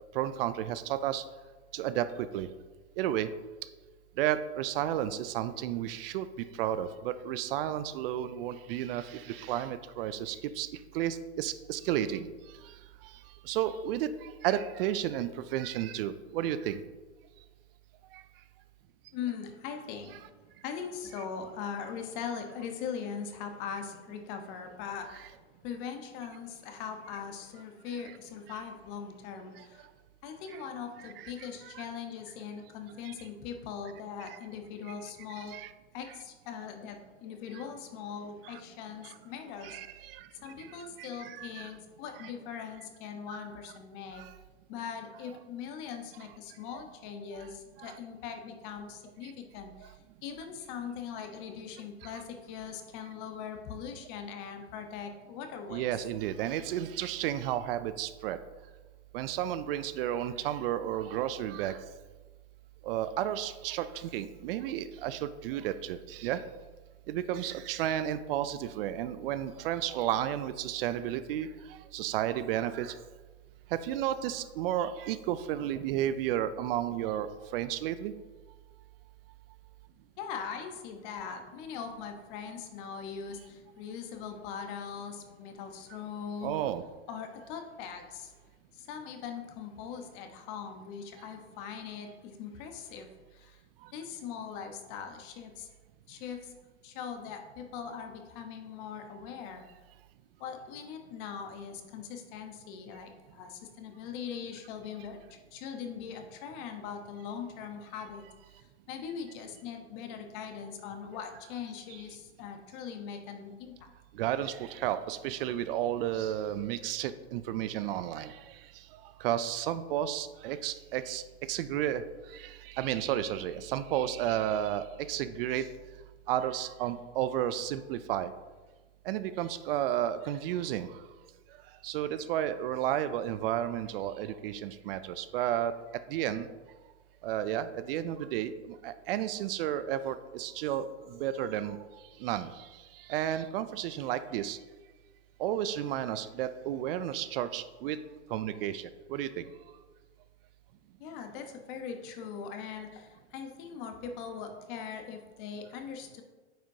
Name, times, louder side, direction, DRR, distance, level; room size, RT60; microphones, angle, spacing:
voice 1, 0.1-1.2 1.7-2.5 3.0-3.3 4.2-10.7 10.9-12.3 13.4-16.8 18.1-18.2 29.6-29.7 30.5-30.6 31.2-31.3 31.7-31.8 33.0-33.1 35.5-35.7 38.4-38.6 39.0-39.1 39.6-40.3 40.7-41.7 44.2-44.3 46.7-46.8 47.4-47.5 47.8-47.9 49.8-49.9 55.7-58.4 59.1-61.8 62.8-66.4 67.1-73.0 73.7-78.1 86.4-86.8 93.8-93.9 114.1-118.5 119.0-121.2 121.5-122.0 122.3-125.7 126.3-128.3 129.1-130.9 131.8-136.5 137.2-141.8 142.2-142.7 142.9-144.6 145.4-148.0 148.3-149.5, right 11 dB, 55° right, 13 dB, 0.5 m, -32 dB
voice 2, 19.1-20.2 20.6-29.9 30.2-35.6 35.9-40.0 40.3-44.2 44.7-55.9 80.2-86.6 87.1-88.4 88.7-93.6 93.9-95.7 96.1-96.5 96.8-99.6 100.4-108.2 108.5-113.8 151.0-156.2, left 7 dB, 50° left, 5 dB, 1.1 m, -41 dB
9.0 x 5.0 x 2.7 m, 1.3 s
hypercardioid pair, 110°, 34 cm